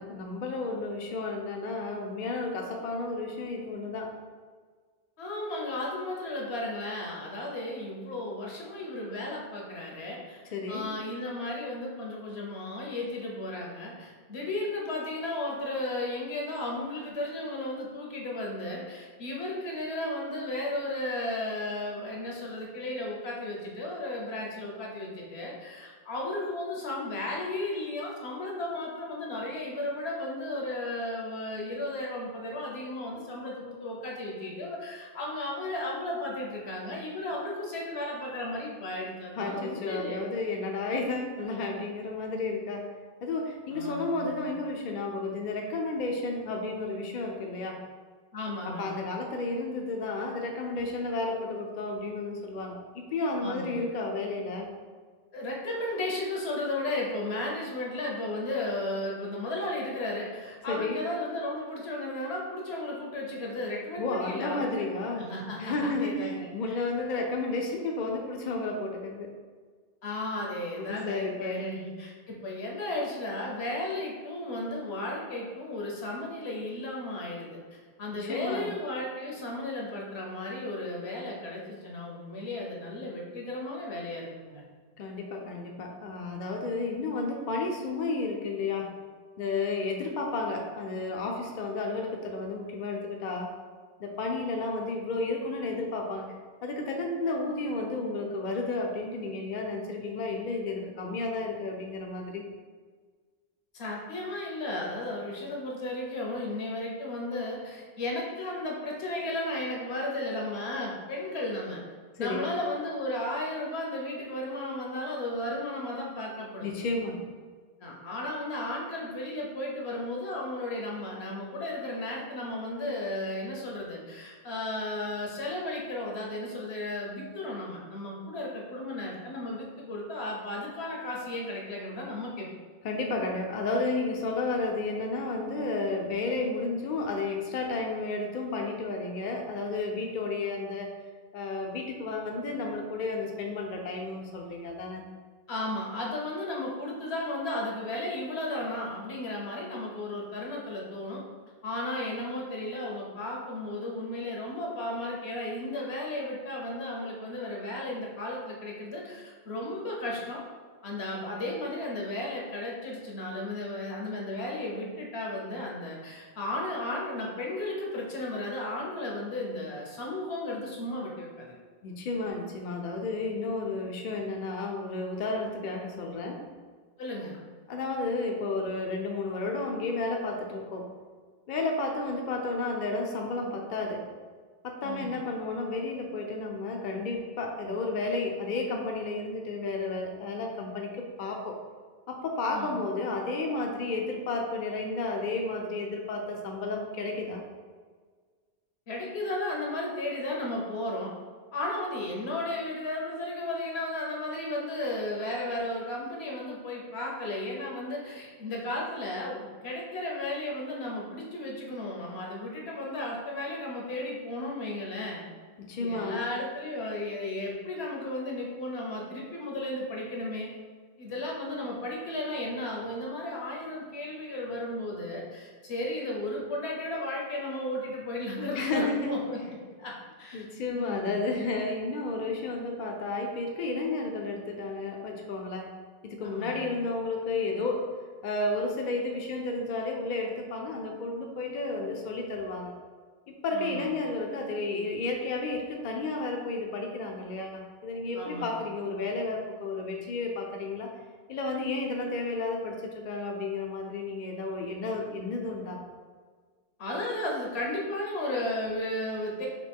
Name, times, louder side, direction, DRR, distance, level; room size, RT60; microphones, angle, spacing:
voice 1, 0.0-4.1 10.5-10.9 39.3-42.9 43.2-47.8 48.6-54.7 60.7-61.0 64.0-65.3 65.6-69.3 70.8-71.6 78.1-78.7 85.0-88.9 89.4-93.5 94.0-96.4 96.6-102.5 112.2-112.5 116.6-117.2 132.8-140.9 141.3-145.0 171.8-176.4 177.7-180.9 181.5-184.0 184.6-191.6 192.1-197.4 215.6-216.2 228.5-229.2 230.3-235.7 236.0-237.9 238.2-242.7 243.3-250.9 251.3-255.8, left 3 dB, 55° left, 2 dB, 0.6 m, -32 dB
voice 2, 5.2-40.2 43.7-44.5 48.3-49.0 53.4-53.8 55.3-64.9 65.1-66.9 70.0-84.6 103.7-111.8 112.2-116.7 117.8-132.5 145.5-151.2 151.6-160.4 160.8-171.6 177.0-177.4 184.8-185.1 192.5-192.8 198.9-201.1 201.5-215.2 215.8-220.5 221.0-229.4 229.8-229.9 230.2-230.4 230.7-231.2 236.2-236.7 243.5-243.9 248.1-248.6 256.8-259.5, left 1 dB, 75° left, -2 dB, 1.2 m, -34 dB
4.2 x 3.0 x 3.4 m, 1.5 s
omnidirectional pair, 1.1 m